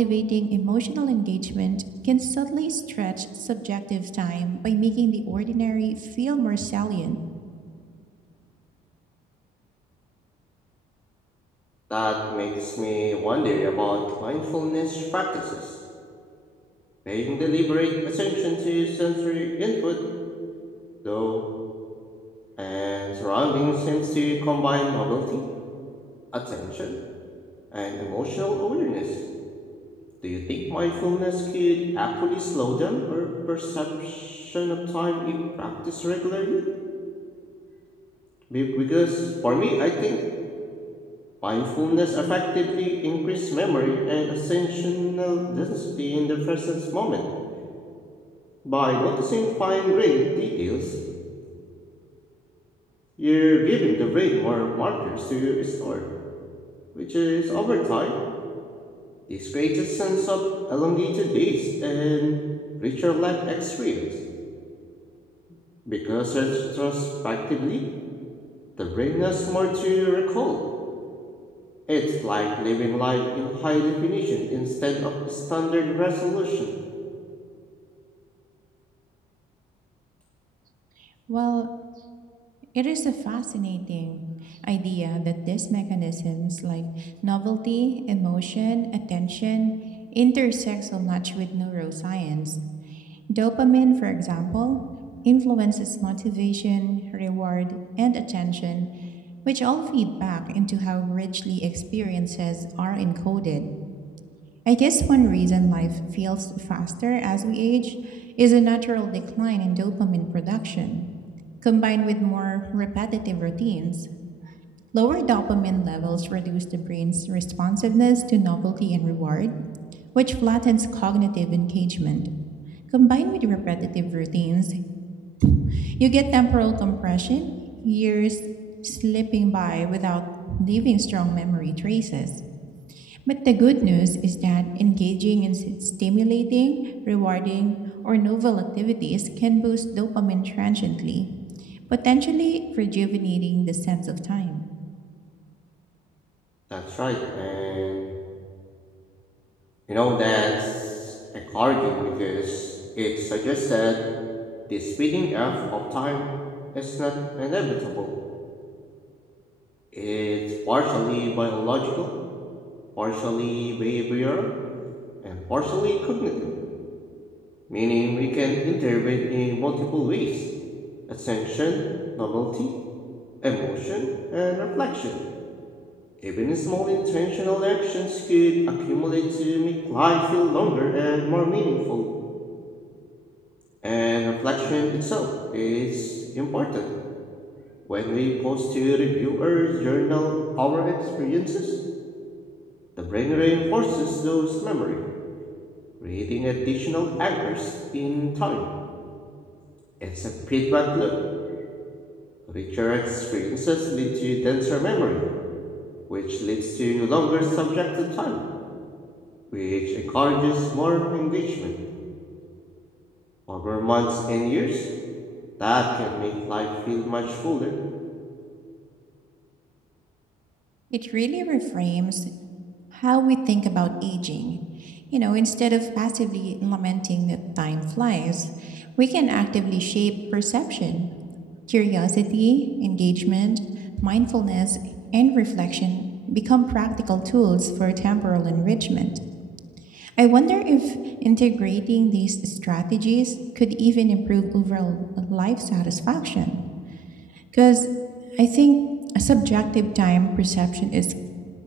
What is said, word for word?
Cultivating emotional engagement can subtly stretch subjective time by making the ordinary feel more salient. That makes me wonder about mindfulness practices. Paying deliberate attention to sensory input, though, and surroundings seems to combine novelty, attention, and emotional awareness. Do you think mindfulness could actually slow down our perception of time if practiced regularly? Be- Because for me, I think mindfulness effectively increases memory and attentional density in the present moment. By noticing fine-grained details, you're giving the brain more markers to store, which is over time. This creates a sense of elongated days and richer life experience. Because retrospectively, the brain has more to recall. It's like living life in high definition instead of standard resolution. Well, it is a fascinating idea that these mechanisms like novelty, emotion, attention intersect so much with neuroscience. Dopamine, for example, influences motivation, reward, and attention, which all feed back into how richly experiences are encoded. I guess one reason life feels faster as we age is a natural decline in dopamine production, combined with more repetitive routines. Lower dopamine levels reduce the brain's responsiveness to novelty and reward, which flattens cognitive engagement. Combined with repetitive routines, you get temporal compression, years slipping by without leaving strong memory traces. But the good news is that engaging in s- stimulating, rewarding, or novel activities can boost dopamine transiently, potentially rejuvenating the sense of time. That's right, and you know that's encouraging because it suggests that the speeding up of time is not inevitable. It's partially biological, partially behavioral, and partially cognitive, meaning we can intervene in multiple ways: attention, novelty, emotion, and reflection. Even small intentional actions could accumulate to make life feel longer and more meaningful. And reflection itself is important. When we pause to review or journal our experiences, the brain reinforces those memories, creating additional anchors in time. It's a feedback loop. Richer experiences lead to denser memory, which leads to longer subjective time, which encourages more engagement. Over months and years, that can make life feel much fuller. It really reframes how we think about aging. You know, instead of passively lamenting that time flies, we can actively shape perception. Curiosity, engagement, mindfulness, and reflection become practical tools for temporal enrichment. I wonder if integrating these strategies could even improve overall life satisfaction. Because I think a subjective time perception is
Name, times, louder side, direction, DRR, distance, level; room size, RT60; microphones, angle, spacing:
voice 1, 0.0-1.8 2.0-7.2 81.3-81.7 82.7-89.7 90.1-92.6 93.3-94.8 95.2-98.9 99.5-103.7 104.7-111.0 111.6-113.9 114.9-119.5 120.1-122.2 122.9-124.8 125.4-127.5 127.8-128.4 128.8-130.2 130.5-132.3 132.9-137.8 138.0-141.3 141.9-144.6 220.9-222.2 222.9-231.1 231.7-234.8 235.1-239.1 239.9-246.5 247.5-247.9 248.3-248.8 249.1-251.1, right 7 dB, 50° right, 9 dB, 1.4 m, -22 dB
voice 2, 11.9-15.8 17.1-20.0 21.0-21.4 22.6-25.4 26.3-27.0 27.7-29.2 30.2-36.6 38.5-40.2 41.4-47.2 48.6-51.0 53.2-56.0 56.9-58.2 59.3-62.4 62.8-64.2 65.9-67.8 68.8-70.6 71.9-76.7 146.7-148.1 149.9-154.0 154.7-156.3 156.7-158.1 159.9-162.1 163.0-164.5 165.2-166.5 167.7-170.5 171.1-171.9 172.2-172.7 173.4-175.2 176.2-182.1 183.8-186.9 187.9-191.8 193.0-195.0 196.0-198.7 200.0-201.2 202.5-205.2 206.1-208.4 209.5-211.7 213.5-214.9 215.6-217.8, left 1 dB, 10° left, -1 dB, 2.6 m, -24 dB
26.0 x 18.0 x 5.4 m, 2.4 s
cardioid pair, 110°, 17 cm